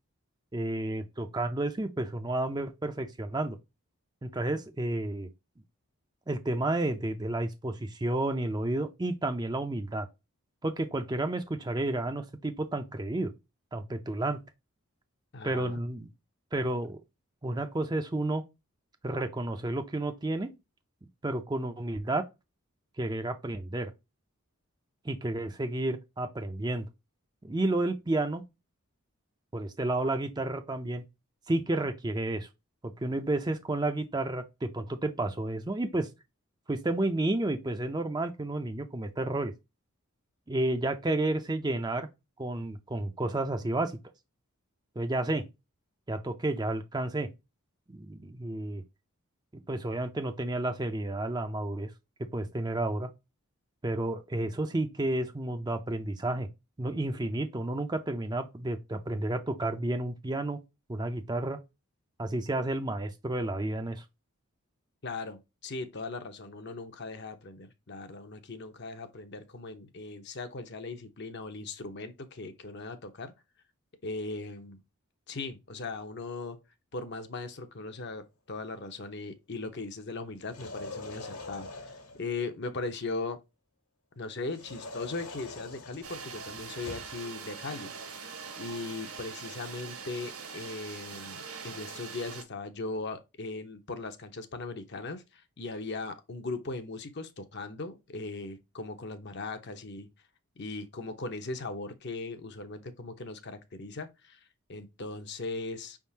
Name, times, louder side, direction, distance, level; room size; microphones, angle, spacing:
voice 1, 0.5-3.6 4.2-5.3 6.3-10.1 10.6-13.3 13.7-14.4 15.4-16.1 16.5-17.0 17.4-18.4 19.0-20.5 21.2-22.2 23.0-23.9 25.0-26.9 27.4-28.4 29.5-31.0 31.5-32.5 32.8-36.1 36.7-39.5 40.5-42.1 42.4-44.0 45.0-45.4 46.1-47.3 47.9-48.8 49.7-51.9 52.3-53.1 53.8-56.5 56.8-60.6 60.9-61.6 62.2-64.0, right 2 dB, 20° right, 0.5 m, -31 dB
voice 2, 15.3-15.8 65.0-73.3 74.0-74.8 75.3-76.6 76.9-83.4 84.2-88.3 88.6-100.1 100.6-104.4 104.7-106.0, left 3 dB, 50° left, 0.8 m, -39 dB
sound 1, 80.4-82.3 84.5-87.2, left 2 dB, 70° left, 1.5 m, -44 dB
sound 2, 86.0-92.4, right 5 dB, 75° right, 1.4 m, -43 dB
5.3 x 3.6 x 2.7 m
head